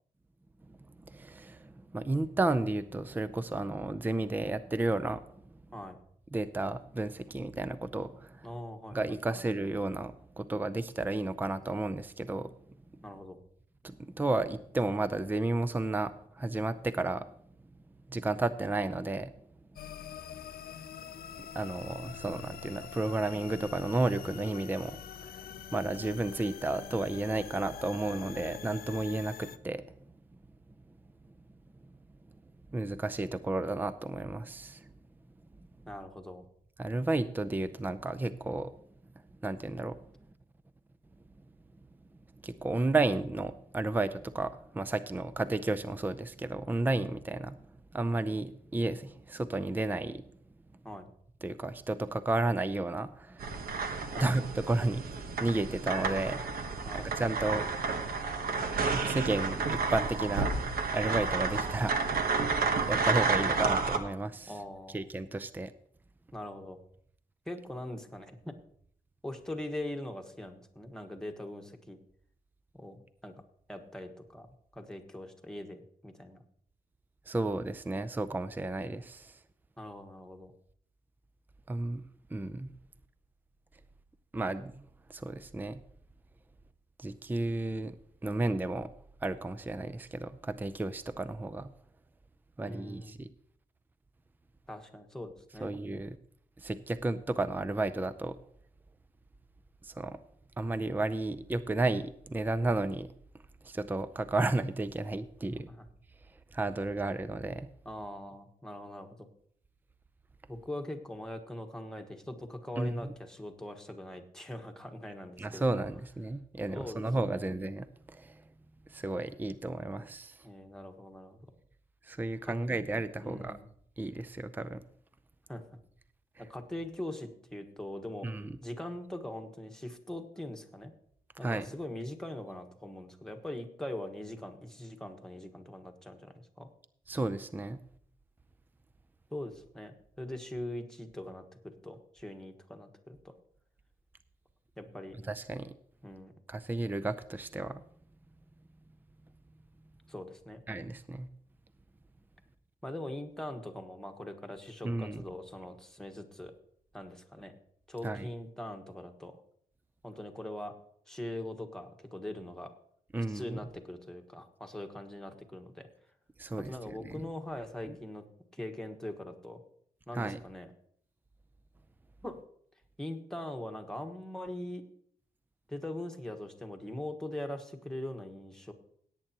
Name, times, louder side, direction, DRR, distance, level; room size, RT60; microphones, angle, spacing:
voice 1, 1.1-5.6 6.3-8.5 8.9-12.5 13.8-17.3 18.1-19.3 21.4-29.8 32.7-34.9 36.8-38.7 39.4-40.0 42.4-47.6 47.9-50.3 51.4-53.6 54.2-56.4 56.9-57.7 59.0-60.5 60.9-62.0 62.9-64.5 64.9-65.7 77.3-79.4 81.7-82.0 82.3-82.7 84.3-84.8 85.1-85.8 87.0-88.0 88.2-88.9 89.2-91.7 92.6-93.3 95.6-96.2 96.6-98.4 99.8-100.2 100.6-103.1 103.6-105.7 106.5-107.7 112.8-113.1 115.4-118.4 118.9-120.5 122.0-123.6 124.0-124.8 128.2-128.6 131.4-131.7 137.1-137.8 145.2-145.7 146.5-147.8 150.7-151.3 154.8-155.2 158.0-158.3 163.1-163.6 166.4-167.3 170.1-170.4, right 2 dB, 10° right, 12 dB, 0.5 m, -32 dB
voice 2, 8.4-9.4 13.0-13.4 35.9-36.5 50.8-51.1 53.4-53.5 54.1-54.3 56.8-57.1 64.5-65.0 66.3-66.8 67.5-68.5 69.2-72.0 72.7-73.3 73.7-74.5 74.7-76.4 79.8-80.5 92.6-93.1 94.7-95.8 105.8-105.9 107.8-109.3 110.5-115.8 116.7-117.5 120.4-121.5 122.4-122.8 123.2-123.7 125.5-125.6 126.4-128.3 128.6-130.9 131.4-136.7 139.3-143.3 144.8-145.2 146.0-146.3 150.1-150.6 152.8-156.5 156.9-157.5 157.9-159.4 160.0-160.8 161.1-162.7 163.3-165.9 166.6-168.2 168.5-169.6 170.1-170.7 172.2-172.4 173.0-174.8 175.7-178.7, left 1 dB, 5° left, 4 dB, 1.4 m, -42 dB
sound 1, 19.8-29.6, left 9 dB, 85° left, 0.5 m, -45 dB
sound 2, 53.4-64.0, right 4 dB, 80° right, 1.2 m, -31 dB
17.5 x 8.9 x 2.9 m, 0.64 s
wide cardioid pair, 115°, 15 cm